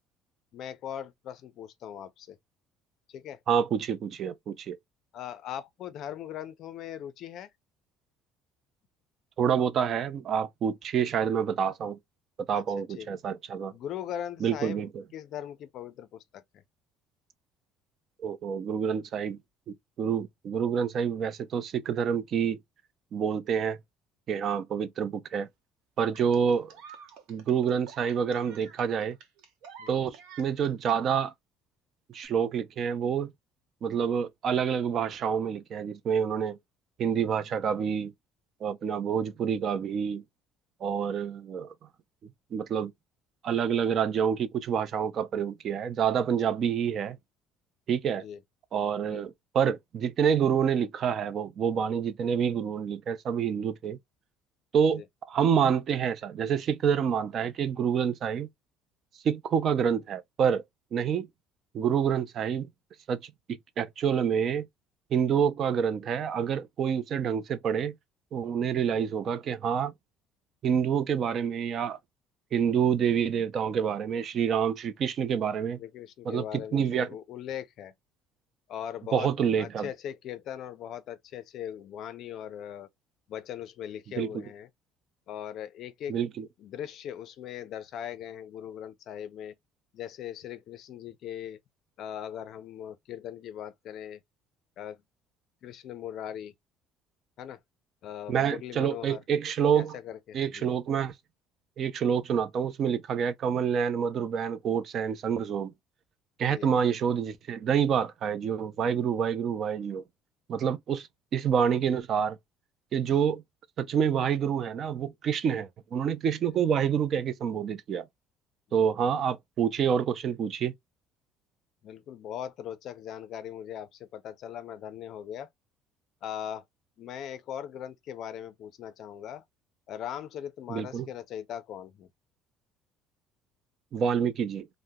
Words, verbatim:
मैं एक और प्रश्न पूछता हूँ आपसे। ठीक है। हाँ, पूछिए पूछिए, आप पूछिए। आ, आपको धर्म ग्रंथों में रुचि है? थोड़ा बहुता है। आप पूछिए, शायद मैं बता सा बता अच्छा पाऊँ कुछ ठीक। ऐसा अच्छा सा। गुरु ग्रंथ बिल्कुल साहिब बिल्कुल। किस धर्म की पवित्र पुस्तक है? ओहो, गुरु ग्रंथ साहिब। गुरु गुरु ग्रंथ साहिब वैसे तो सिख धर्म की बोलते हैं कि हाँ पवित्र बुक है। पर जो गुरु ग्रंथ साहिब अगर हम देखा जाए तो उसमें जो ज्यादा श्लोक लिखे हैं वो मतलब अलग अलग भाषाओं में लिखे हैं, जिसमें उन्होंने हिंदी भाषा का भी, अपना भोजपुरी का भी, और अ, मतलब अलग अलग राज्यों की कुछ भाषाओं का प्रयोग किया है। ज्यादा पंजाबी ही है। ठीक है। जी। और पर जितने गुरुओं ने लिखा है, वो वो बाणी जितने भी गुरुओं ने लिखा है सब हिंदू थे। तो जी। हम मानते हैं ऐसा, जैसे सिख धर्म मानता है कि गुरु ग्रंथ साहिब सिखों का ग्रंथ है, पर नहीं, गुरु ग्रंथ साहिब सच एक्चुअल में हिंदुओं का ग्रंथ है। अगर कोई उसे ढंग से पढ़े तो उन्हें रियलाइज होगा कि हाँ, हिंदुओं के बारे में या हिंदू देवी देवताओं के बारे में, श्री राम श्री कृष्ण के बारे में श्री कृष्ण के मतलब बारे में कितनी उसमें व्याख्या, उ- उल्लेख है। और बहुत बहुत उल्लेख है। अच्छे अच्छे कीर्तन और बहुत अच्छे अच्छे वाणी और अ, वचन उसमें लिखे हुए बिल्कुल हैं। और एक एक बिल्कुल। दृश्य उसमें दर्शाए गए हैं गुरु ग्रंथ साहिब में। जैसे श्री कृष्ण जी के अ, अगर हम कीर्तन की बात करें, अ, कृष्ण मुरारी, है ना, अ, मैं मुरली चलो मनोहर, एक एक श्लोक ऐसा करके। एक जी। श्लोक में एक श्लोक सुनाता हूँ। उसमें लिखा गया है, कमल नैन मधुर बैन कोट सैन संग सोम, कहत जी। माँ यशोद जिसे दही भात खाए जियो, वाहिगुरु वाहिगुरु वाहे जियो। मतलब उस इस वाणी के अनुसार कि जो सच में वाहिगुरु है ना, वो कृष्ण है। उन्होंने कृष्ण को वाहिगुरु कह के संबोधित किया। तो हाँ, आप पूछिए और क्वेश्चन पूछिए। बिल्कुल, बहुत रोचक जानकारी मुझे आपसे पता चला, मैं धन्य हो गया। आ, मैं एक और ग्रंथ के बारे में पूछना चाहूंगा। रामचरितमानस बिल्कुल। के रचयिता कौन है? वाल्मीकि जी।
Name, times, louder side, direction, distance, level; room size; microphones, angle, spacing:
voice 1, 0.5-2.4 3.1-3.4 5.1-7.5 12.5-12.6 12.9-13.1 13.7-16.6 29.8-30.0 41.0-41.1 48.2-48.4 49.0-49.3 54.9-55.0 68.9-69.1 75.8-77.9 78.7-79.3 79.6-82.9 83.3-84.7 85.3-86.1 86.6-89.5 89.9-91.6 92.0-94.2 94.8-95.0 95.6-96.5 97.4-97.6 98.0-99.2 99.7-100.7 106.4-106.7 118.7-118.8 121.8-125.5 126.2-126.6 127.0-129.4 129.9-132.1, left 10 dB, 50° left, 0.4 m, -40 dB
voice 2, 3.5-4.8 9.4-12.0 12.5-13.7 14.4-15.0 18.2-19.4 19.7-22.6 23.1-23.8 24.3-25.5 26.0-26.7 27.3-29.2 29.9-31.3 32.1-33.3 33.8-36.6 37.0-38.1 38.6-40.2 40.8-41.7 42.5-42.9 43.4-47.2 47.9-48.2 48.7-54.0 54.7-55.0 55.3-58.5 59.2-60.6 60.9-61.3 61.7-62.7 63.1-63.3 63.8-64.7 65.1-67.9 68.3-69.9 70.6-72.0 72.5-75.8 76.3-77.1 79.1-79.9 84.2-84.4 86.1-86.5 98.3-100.0 100.3-101.1 101.8-105.7 106.4-110.0 110.5-112.4 112.9-113.4 113.8-118.1 118.7-120.7 130.7-131.1 133.9-134.7, right 7 dB, 40° right, 0.4 m, -27 dB
sound 1, 26.1-30.9 32.1-32.2, right 6 dB, 80° right, 0.8 m, -50 dB
2.7 x 2.0 x 3.4 m
cardioid pair, 150°, 0 cm